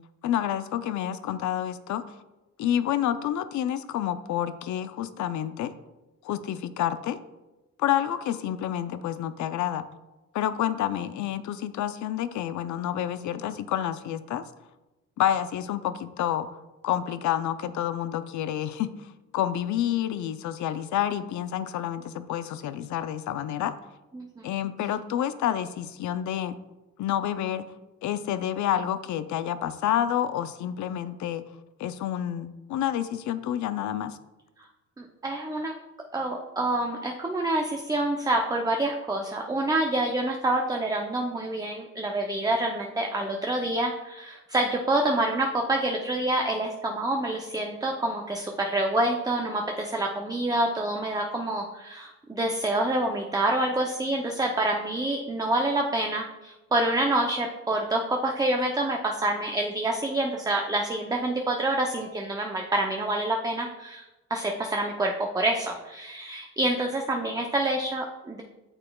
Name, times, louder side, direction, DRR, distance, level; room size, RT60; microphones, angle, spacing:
voice 1, 0.2-2.0 2.6-5.7 6.2-7.2 7.8-9.9 10.3-14.4 15.2-16.5 16.8-23.7 24.4-26.5 27.0-27.7 28.0-31.5 31.8-34.2, left 11 dB, 70° left, 12 dB, 0.5 m, -29 dB
voice 2, 24.1-24.5 34.6-34.7 35.0-35.7 36.1-64.0 64.3-68.4, right 1 dB, 10° right, 1 dB, 0.6 m, -27 dB
8.6 x 6.7 x 2.3 m, 1.1 s
cardioid pair, 90°, 30 cm